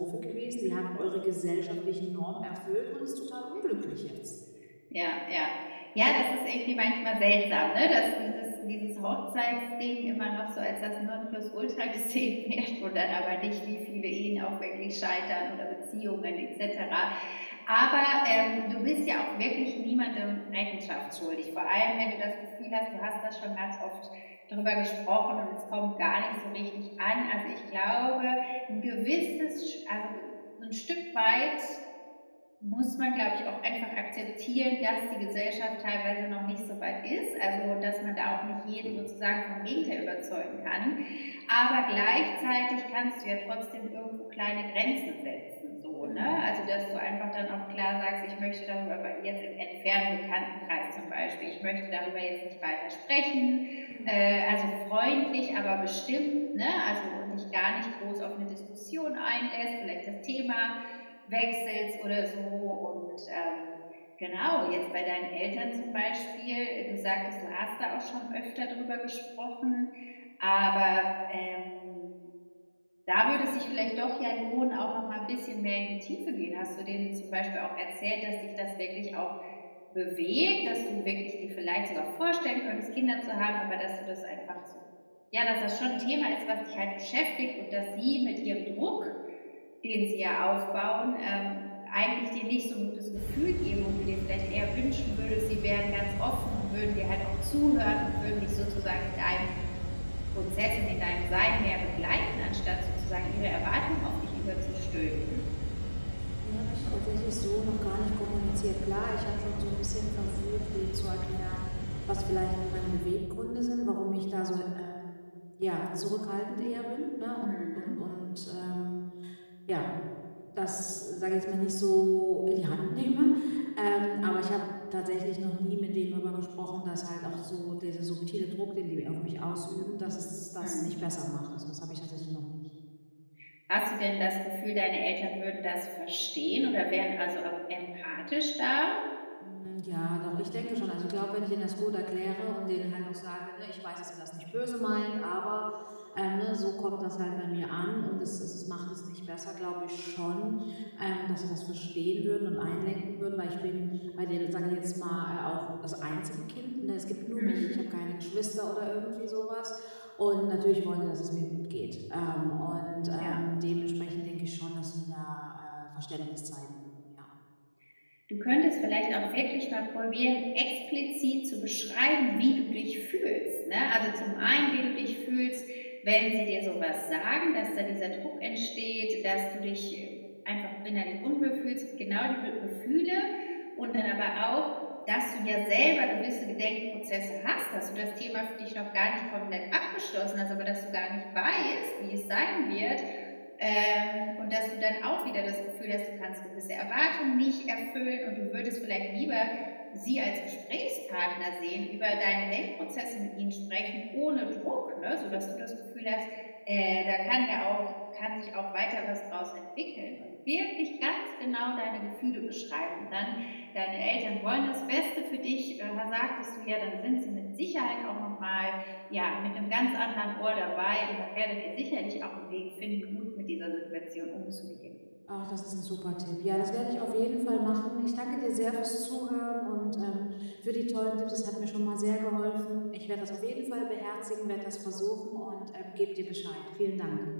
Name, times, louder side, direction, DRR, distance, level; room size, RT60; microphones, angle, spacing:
voice 1, 0.0-4.3 38.2-38.3 46.0-46.8 53.9-54.3 57.0-57.3 105.7-117.5 117.7-119.4 119.7-119.9 120.4-132.6 139.4-167.3 173.9-174.4 225.3-237.2, equal, 55° right, -4 dB, 3.4 m, -34 dB
voice 2, 4.9-31.8 32.6-52.3 52.6-63.8 64.2-72.2 73.1-79.6 79.9-84.6 85.3-89.1 89.8-99.6 100.3-105.5 117.4-118.0 130.6-130.9 133.4-139.0 157.4-157.8 163.2-163.4 168.3-184.7 185.0-193.3 193.6-225.0, equal, 60° left, -4 dB, 2.5 m, -32 dB
sound 1, 93.1-113.0, equal, 10° left, 2.6 m, -34 dB
19.0 x 13.5 x 2.6 m, 2.2 s
figure-of-eight pair, 175°, 0 cm